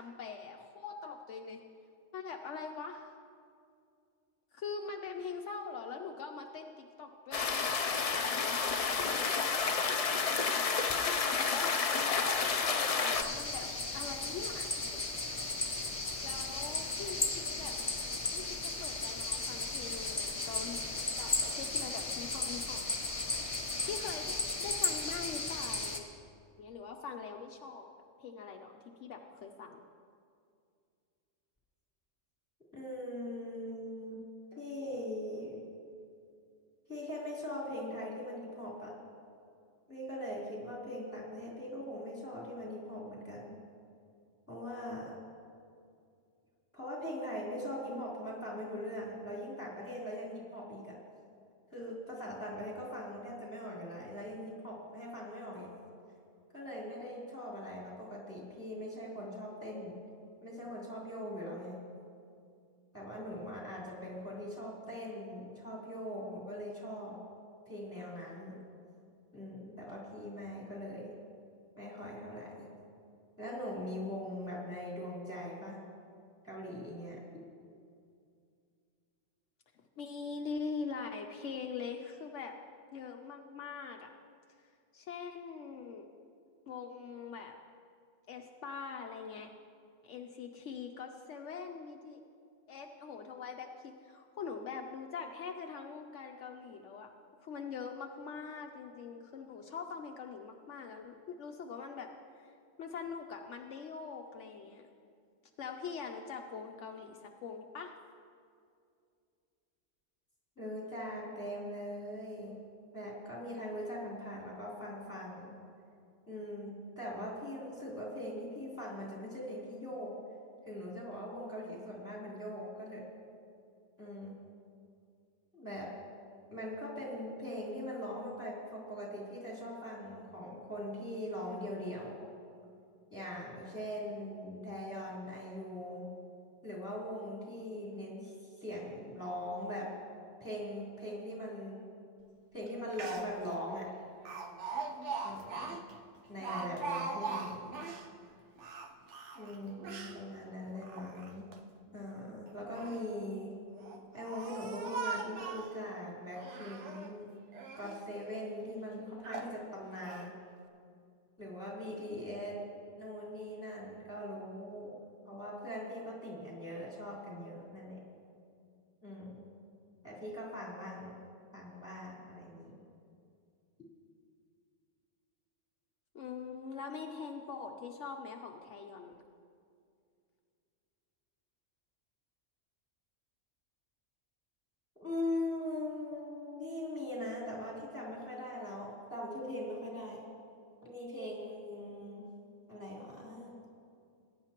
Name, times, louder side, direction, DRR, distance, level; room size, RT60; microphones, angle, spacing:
voice 1, 0.0-1.6 2.1-3.1 4.5-13.7 13.9-15.1 16.2-17.7 18.3-23.3 23.6-26.1 26.6-27.9 28.2-28.7 29.0-29.8 80.0-82.5 82.9-84.1 84.9-86.1 86.7-87.6 88.3-89.5 90.1-92.2 92.7-97.1 97.4-102.1 102.4-102.5 102.8-104.9 105.6-107.9 176.1-179.1, left 5 dB, 75° left, 3 dB, 1.0 m, -43 dB
sound 1, 7.3-13.2, left 5 dB, 50° left, 0.4 m, -30 dB
sound 2, 13.1-26.0, left 3 dB, 30° left, 1.0 m, -35 dB
voice 2, 32.7-34.2 34.5-35.7 36.9-38.9 39.9-43.5 44.5-45.1 46.7-51.0 51.7-55.7 56.5-60.0 60.4-61.8 62.9-67.2 67.7-68.6 69.3-71.1 71.8-72.7 73.4-75.8 76.4-77.2 110.6-112.5 112.9-115.6 116.3-120.1 120.6-123.0 124.0-124.4 125.5-125.9 126.5-132.3 133.1-136.1 136.6-138.3 138.6-139.9 140.4-141.8 142.5-143.9 145.2-145.7 146.3-147.7 149.3-151.5 151.9-153.5 154.1-157.3 157.8-160.4 161.4-162.6 163.0-165.0 165.3-168.0 169.0-169.5 170.0-171.2 171.5-172.8 185.0-190.2 190.8-192.2 192.7-193.5, left 1 dB, 10° left, -6 dB, 3.5 m, -41 dB
Speech, 142.7-142.8 142.9-143.5 144.3-148.1 148.6-150.2 150.8-151.6 152.5-153.1 153.8-155.8 156.3-157.1 157.5-158.0 158.6-158.7 159.2-159.6 160.0-160.3, right 4 dB, 70° right, 1.1 m, -41 dB
20.0 x 10.0 x 3.0 m, 2.3 s
omnidirectional pair, 1.3 m